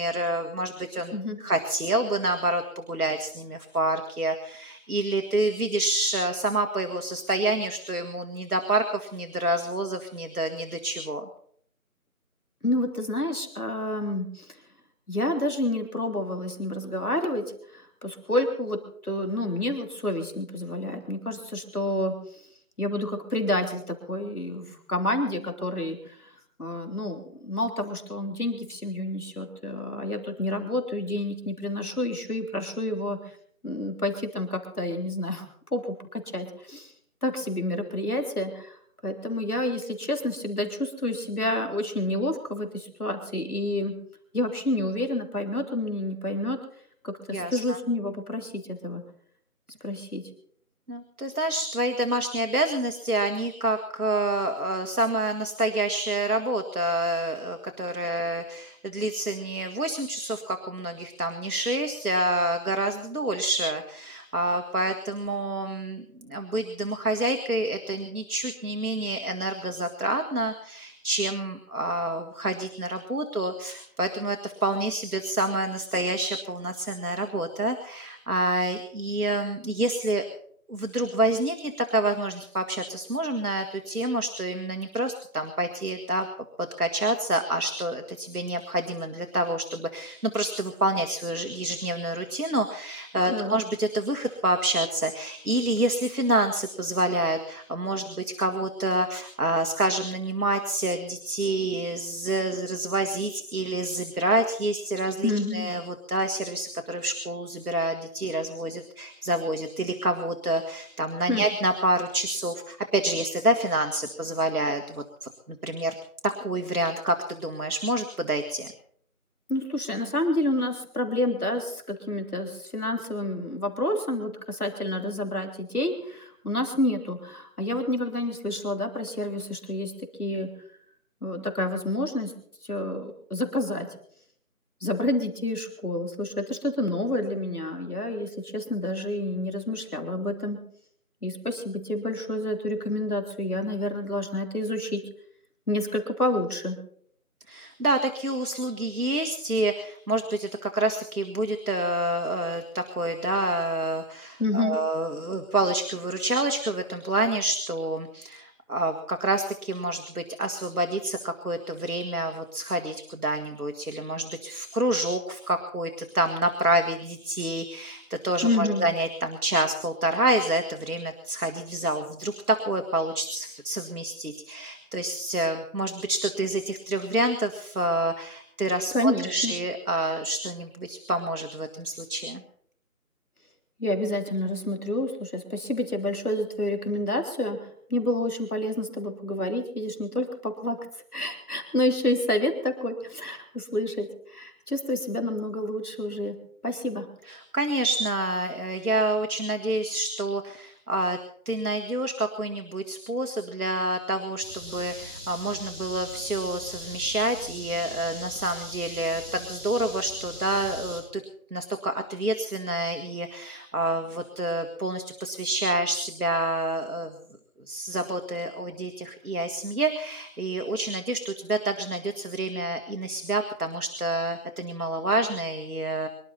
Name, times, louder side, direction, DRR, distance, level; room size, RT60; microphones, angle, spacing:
voice 1, 0.0-1.1 1.4-11.2 47.3-47.8 50.9-80.2 80.7-86.3 86.6-115.9 116.2-118.7 147.5-182.4 197.3-201.2 201.5-211.2 211.5-217.2 217.7-226.1, right 1 dB, 75° right, 6 dB, 1.8 m, -28 dB
voice 2, 12.6-14.6 15.1-17.5 17.7-22.2 22.8-26.3 26.6-33.2 33.6-35.5 35.7-36.9 37.2-43.9 44.3-46.6 47.0-49.0 49.8-50.2 93.3-93.6 105.2-105.7 111.3-111.4 119.5-129.9 130.2-130.5 131.2-132.3 132.6-133.9 134.8-140.6 141.2-145.0 145.7-146.8 154.4-154.8 168.4-168.8 178.9-179.5 183.8-190.8 191.1-196.4 196.6-197.1, left 1 dB, 75° left, 5 dB, 3.5 m, -29 dB
sound 1, 204.4-211.0, left 1 dB, 5° left, 7.3 m, -40 dB
24.5 x 12.0 x 4.2 m, 0.62 s
figure-of-eight pair, 175°, 45 cm